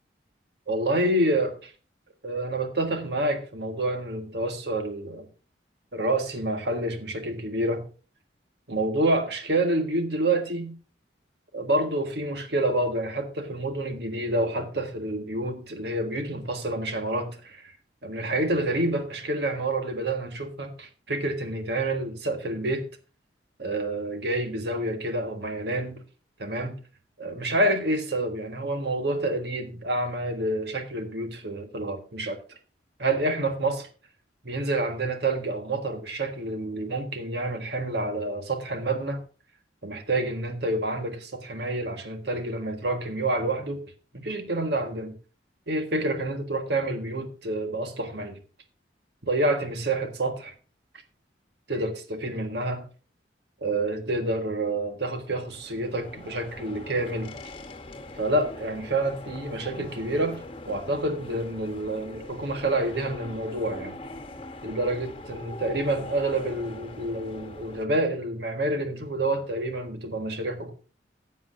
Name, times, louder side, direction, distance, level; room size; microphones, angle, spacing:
voice 1, 0.7-1.7 2.2-5.3 5.9-7.8 8.7-10.7 11.5-17.7 18.0-22.8 23.6-26.0 26.4-26.8 27.2-32.6 33.0-33.9 34.4-39.2 39.8-43.8 44.2-45.1 45.7-48.4 49.2-50.5 51.7-52.9 53.6-57.3 58.2-64.0 64.6-70.7, right 1 dB, 65° right, 1.6 m, -28 dB
sound 1, 55.1-67.8, left 2 dB, 30° left, 1.2 m, -42 dB
15.5 x 8.1 x 2.6 m
head